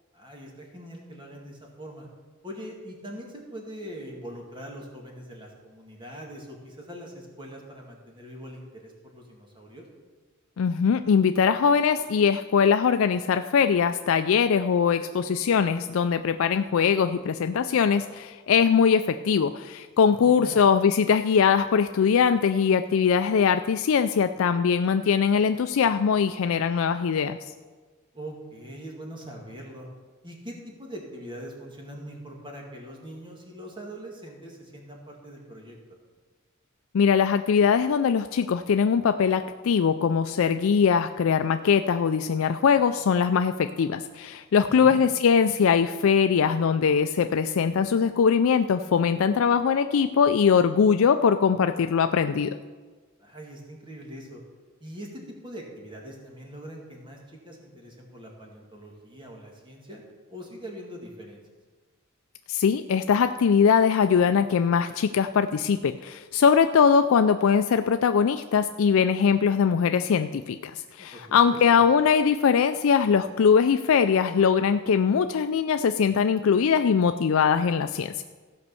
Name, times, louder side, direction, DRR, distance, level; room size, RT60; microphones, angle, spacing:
voice 1, 0.1-2.1 2.4-9.9 20.1-20.6 28.1-29.9 30.2-35.8 44.5-45.0 53.2-54.4 54.8-60.0 60.3-61.4 71.0-71.6, equal, 25° right, 0 dB, 2.1 m, -42 dB
voice 2, 10.6-27.5 36.9-52.5 62.5-78.1, left 6 dB, 65° left, 9 dB, 0.4 m, -21 dB
15.0 x 5.3 x 6.9 m, 1.4 s
head